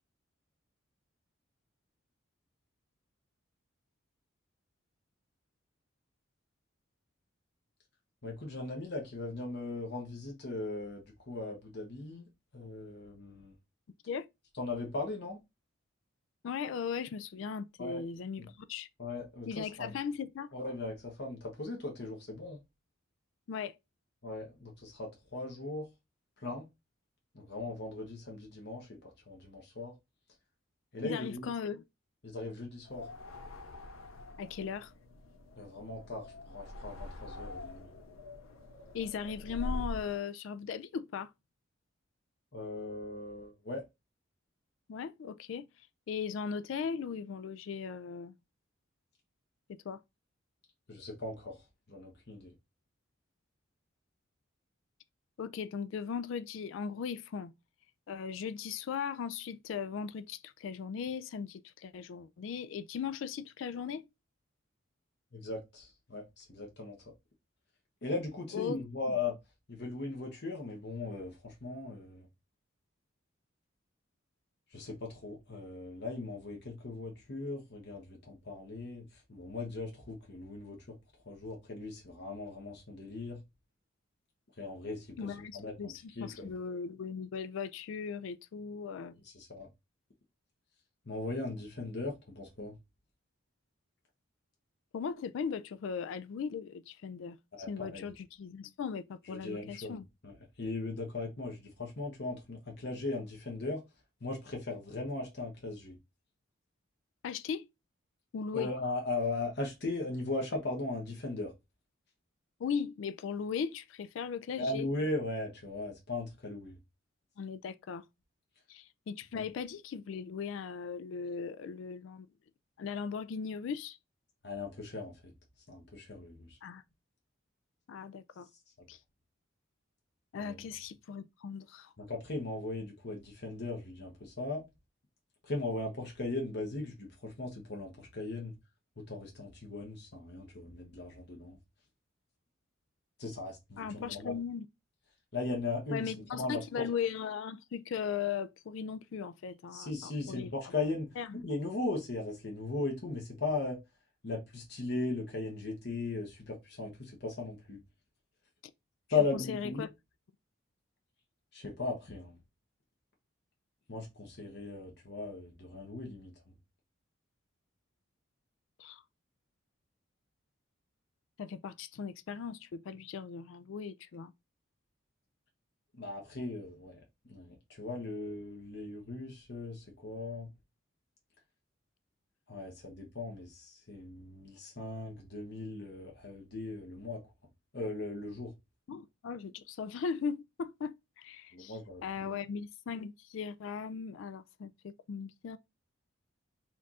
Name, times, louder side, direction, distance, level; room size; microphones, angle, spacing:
voice 1, 8.2-12.2 12.5-13.5 14.6-15.4 17.8-18.0 18.4-18.5 19.0-19.9 20.5-22.6 24.2-25.9 26.4-26.7 27.3-29.9 30.9-31.5 32.2-33.1 35.6-37.9 42.5-43.8 50.9-51.6 51.9-52.5 65.3-66.9 68.0-69.4 69.7-72.3 74.7-80.8 81.2-83.4 84.6-86.5 89.2-89.7 91.1-92.7 97.6-98.1 99.4-100.0 100.2-103.8 104.2-106.0 108.5-111.5 114.6-116.8 124.4-125.2 125.7-126.6 130.4-130.6 132.0-134.7 135.4-138.6 139.1-141.6 143.2-144.4 145.3-146.6 149.7-153.8 154.2-157.8 159.1-159.8 161.5-162.4 163.9-166.3 175.9-177.0 177.3-180.5 182.5-187.2 187.7-188.5 191.5-192.4, left 3 dB, 55° left, 0.9 m, -38 dB
voice 2, 16.4-18.9 19.5-20.5 23.5-23.8 31.0-31.8 34.4-34.9 38.9-41.3 44.9-48.3 49.7-50.0 55.4-57.5 58.1-64.1 68.5-68.8 85.2-89.2 94.9-97.4 97.7-100.1 107.2-107.7 108.3-108.7 112.6-114.9 117.4-118.0 118.7-122.3 122.8-124.0 126.6-126.8 127.9-128.5 128.9-129.0 130.3-131.9 143.8-144.7 145.9-150.7 151.2-151.4 159.3-159.9 168.8-169.0 171.4-174.3 188.9-195.6, left 6 dB, 70° left, 0.3 m, -38 dB
sound 1, 32.8-40.2, left 1 dB, 85° left, 0.7 m, -44 dB
4.4 x 2.4 x 4.0 m
head